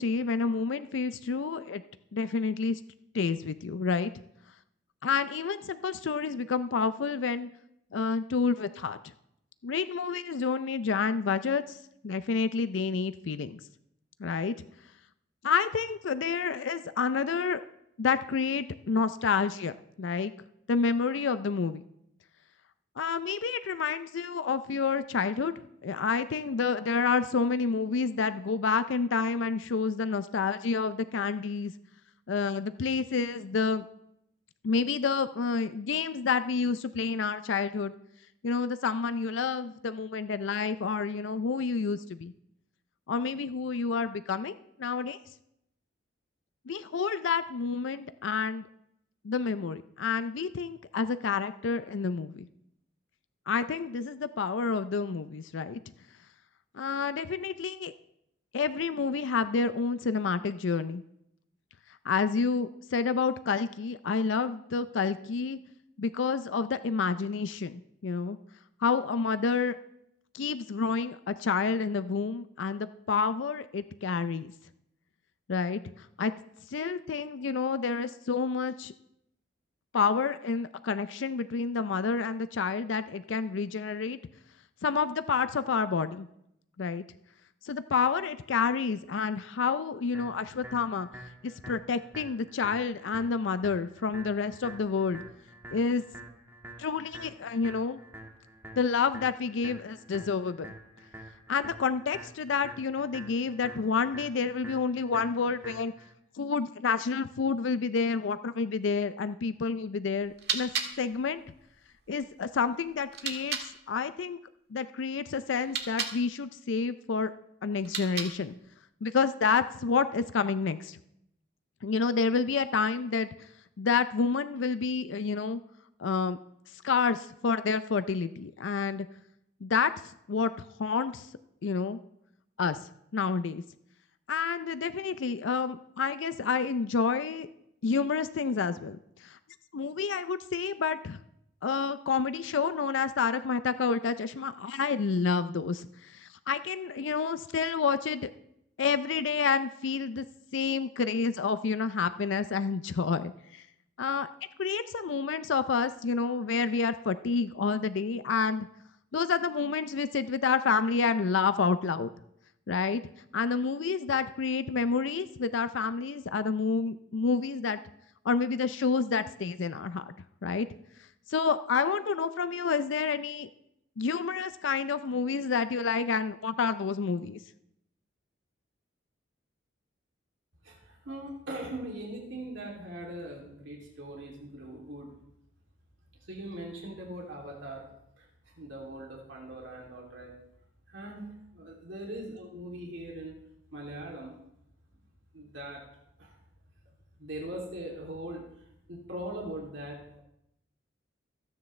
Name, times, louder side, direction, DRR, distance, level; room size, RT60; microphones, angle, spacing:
voice 1, 0.0-1.8 2.1-2.8 3.1-4.1 5.0-7.5 7.9-9.0 9.6-11.8 12.0-13.6 14.2-14.6 15.4-17.6 18.0-20.3 20.7-21.8 23.0-25.5 25.8-31.7 32.3-33.9 34.6-37.9 38.4-42.3 43.1-45.2 46.7-48.7 49.2-52.5 53.5-55.8 56.7-57.9 58.5-61.0 62.0-65.6 66.0-68.4 68.8-69.8 70.3-74.5 75.5-75.8 76.2-76.3 76.7-78.9 79.9-84.2 84.8-86.3 86.8-87.0 87.6-91.1 91.4-95.2 95.7-96.0 96.8-98.0 98.8-100.7 101.5-105.9 106.4-110.7 111.0-111.4 112.1-113.6 113.9-114.4 114.7-117.3 117.6-118.5 119.0-121.0 121.8-123.3 123.8-125.6 126.0-126.4 126.8-129.1 129.6-129.9 130.3-130.5 130.8-131.3 131.6-132.0 132.6-132.8 133.1-133.6 134.3-137.5 137.8-139.4 139.7-141.2 141.6-148.3 148.8-150.2 150.5-153.6 154.0-154.3 154.6-158.7 159.1-162.1 162.7-163.0 163.3-167.8 168.3-170.0 170.4-170.7 171.3-173.5 174.0-177.4, left 5 dB, 80° left, 13 dB, 0.5 m, -29 dB
sound 1, 90.1-106.1, right 1 dB, 10° right, 1.5 m, -48 dB
sound 2, 110.2-113.7 115.5-116.2 117.7-118.6, right 6 dB, 60° right, 1.7 m, -36 dB
voice 2, 180.6-185.1 186.3-187.9 188.2-188.3 188.6-190.3 190.9-193.3 193.7-194.4 195.3-195.8 196.2-196.3 197.2-198.4 198.9-200.2, right 1 dB, 80° right, -2 dB, 2.8 m, -41 dB
25.5 x 9.5 x 3.2 m, 0.77 s
head